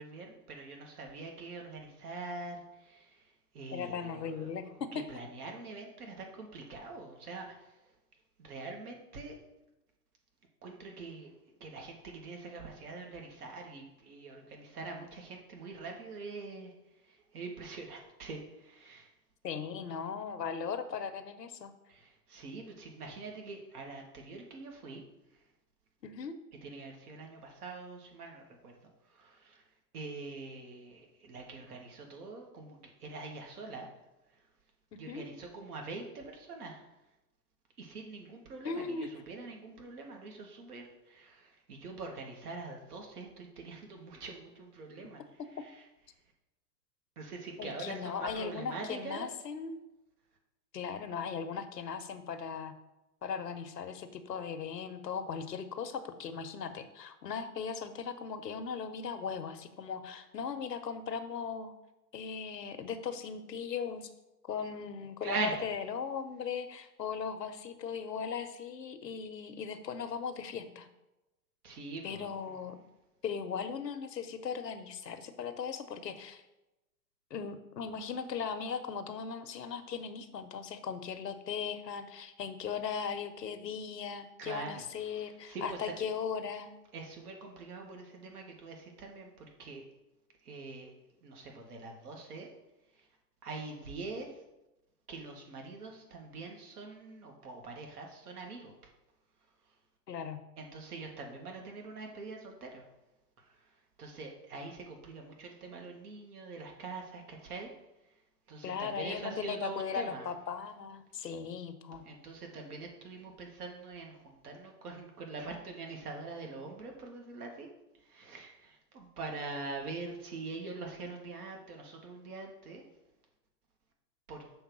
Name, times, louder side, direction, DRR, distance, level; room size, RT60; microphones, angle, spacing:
voice 1, 0.0-7.9 8.4-9.4 10.6-11.3 11.6-19.1 21.9-25.0 25.3-25.4 26.6-29.7 29.9-33.9 34.3-34.4 34.9-36.9 37.8-45.9 47.2-49.3 65.2-65.7 71.6-72.6 84.4-86.0 86.9-89.8 90.4-90.9 91.2-92.5 92.9-93.1 93.4-94.4 95.1-98.7 100.6-102.9 103.4-103.7 104.0-107.7 108.1-108.2 108.5-110.3 112.0-117.7 118.0-122.8 124.3-124.5, right 3 dB, 65° right, 2 dB, 1.9 m, -44 dB
voice 2, 3.7-4.9 19.4-21.7 26.0-26.4 34.9-35.3 38.6-39.1 47.6-49.8 50.7-52.7 53.2-61.7 62.1-64.1 64.5-65.4 65.6-70.9 72.0-72.8 73.2-76.4 77.3-86.7 100.1-100.4 108.6-112.0, left 6 dB, 85° left, 9 dB, 0.9 m, -38 dB
6.4 x 3.6 x 6.2 m, 0.97 s
hypercardioid pair, 115°, 48 cm